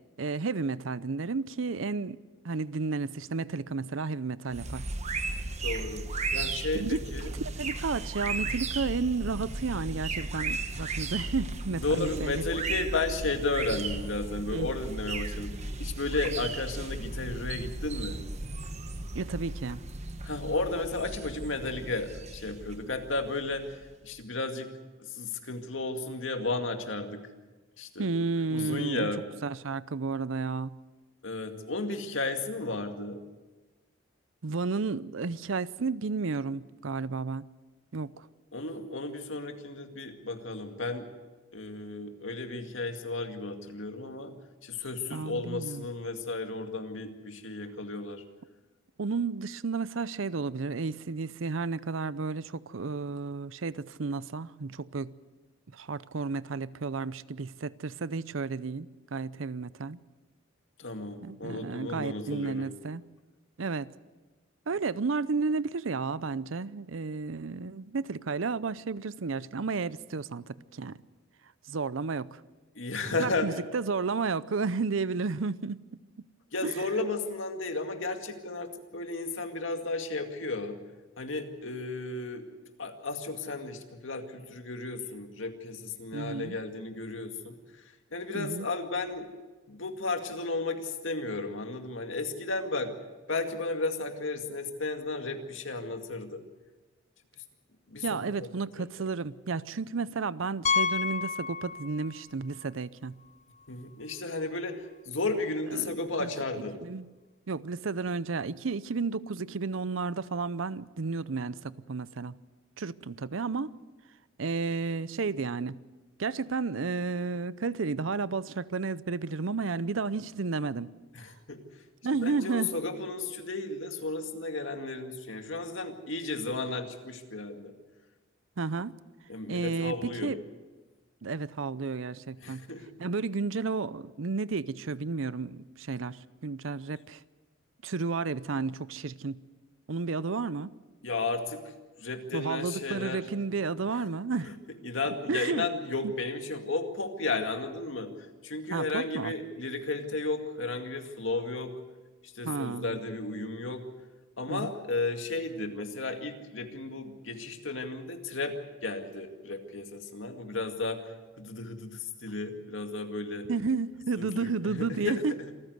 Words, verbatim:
e, heavy metal dinlerim ki en hani dinlenesi işte Metallica mesela heavy metal yapar. Doğru. Yani şey peki... Metallica aç ya. Metallica en rahatı yani gerçekten bakınca. Doğru. Metallica'yı ben şeyde öğrendim birazdan. Böyle orada dinlemeye başladım. Hiç böyle arkadaşlarınla Gitar Hero'ya gittin mi? Ya tabii ki. Ha, orada mesela açıp açıp Metallica şey yapıyorduk. Hatta böyle işte birazcık sıkıntılı olsun diye Van açardık. İşte hmm, uzun ya. Çok güzel şarkı bu arada ya. Evet. Onun bir hikayesi mi vardı? Van'ın hikayesini bilmiyorum galiba ben. Yok. Onu onu bir sonrakinde bir bakalım. Ben e, öyle bir hikayesi var gibi hatırlıyorum ama işte sözsüz Aa, olmasının bilmiyorum. Vesaire oradan bir bir şey yakalıyorlar. Onun dışında mesela şey de olabilir. A C D C her ne kadar böyle çok e, şey de tınlasa, hani çok böyle hardcore metal yapıyorlarmış gibi hissettirse de hiç öyle değil. Gayet heavy metal. Tamam. Onu, e, gayet dinlenirse. Evet. Öyle bunlar dinlenebilir ya bence. E, Metallica ile başlayabilirsin gerçekten ama eğer istiyorsan tabii ki yani. Zorlama yok. Rock müzikte zorlama yok diyebilirim. Ya zorlamasından değil ama gerçekten artık böyle insan biraz daha şey yapıyor. Hani e, az çok sen de işte popüler kültürü görüyorsun. Rap piyasasının ne hale geldiğini görüyorsun. Yani biraz abi ben bu parçadan olmak istemiyorum, anladın mı? Hani eskiden bak belki bana biraz hak verirsin. Eskiden en azından rap bir şey anlatırdı. Bir Ya evet buna katılırım. Ya çünkü mesela ben şey döneminde Sagopa dinlemiştim lisedeyken. İşte hani böyle zor bir gününde Sagopa açardı. Yok liseden önce ya iki- 2009 2010'larda falan ben dinliyordum yani Sagopa mesela. Çocuktum tabii ama eee, şeydi yani. Gerçekten eee kaliteliydi. Hala bazı şarkılarını ezbere bilirim ama yani bir daha hiç dinlemedim. İşte bence o Sagopa'nın suçu değil de sonrasında gelenlerin suçu. Yani şu an zaten iyice zamandan çıkmış bir halde. Hı hı. Yani millet Eee, havlıyor. peki evet havlıyor gerçekten. Ya böyle güncel o ne diye geçiyor bilmiyorum şeyler. Güncel rap türü var ya bir tane çok şirkin. Onun bir adı var mı? Ya artık rap Bu denilen havladıkları şeyler rapin bir adı var mı? inan ya inan yok benim için yok. O pop yani, anladın mı? Çünkü Ha pop herhangi mu? bir lirikalite yok, herhangi bir flow yok, işte Ha. sözlerde bir uyum yok. Hı hı. Ama e, şeydi mesela ilk rapin bu geçiş döneminde trap geldi rap piyasasına. Bu biraz daha hıdıdı hıdıdı stili, biraz daha böyle Hıdıdı hızlı. hıdıdı diye.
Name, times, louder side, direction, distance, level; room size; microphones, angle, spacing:
voice 1, 0.2-2.2 2.4-4.8 6.7-7.0 7.6-12.4 14.5-14.7 19.1-19.8 28.0-29.1 29.4-30.7 34.4-37.5 37.9-38.3 45.1-45.9 49.0-55.1 55.7-60.0 61.2-63.0 63.6-63.9 64.7-71.0 71.7-72.4 73.2-75.8 76.6-76.7 86.1-86.6 88.3-88.7 98.0-103.2 105.7-105.9 106.2-106.3 106.8-107.1 107.5-112.4 112.8-113.7 114.4-115.8 116.2-120.9 122.0-122.7 128.6-128.9 129.5-130.4 131.2-132.6 133.0-137.2 137.8-139.4 139.9-140.7 142.3-144.5 145.3-145.7 146.0-146.1 148.7-149.3 152.4-153.0 154.5-154.7 163.5-165.4, right 4 dB, 80° right, 0.6 m, -32 dB
sound 1, 4.5-23.9, right 3 dB, 35° right, 1.1 m, -35 dB
voice 2, 5.6-6.1 6.3-7.3 11.7-18.2 20.2-23.8 24.0-24.7 25.1-27.3 27.8-28.1 28.5-29.2 31.2-33.2 38.5-41.1 41.5-44.3 44.6-48.2 60.8-62.7 72.8-73.6 76.5-80.8 81.2-82.4 82.8-87.6 88.1-89.3 89.7-92.9 93.3-96.4 97.9-98.5 98.8-99.1 103.7-106.8 121.1-121.6 122.2-127.7 129.3-130.4 132.4-132.9 141.0-141.6 142.0-143.2 144.8-148.1 148.4-151.7 152.2-153.8 154.4-158.6 158.8-161.0 161.4-163.5 164.2-165.5, left 3 dB, 75° left, 2.2 m, -33 dB
Piano, 100.6-102.2 102.5-102.7 103.3-103.4 103.6-103.7 105.8-105.9, left 5 dB, 35° left, 0.7 m, -30 dB
26.5 x 14.5 x 8.0 m
head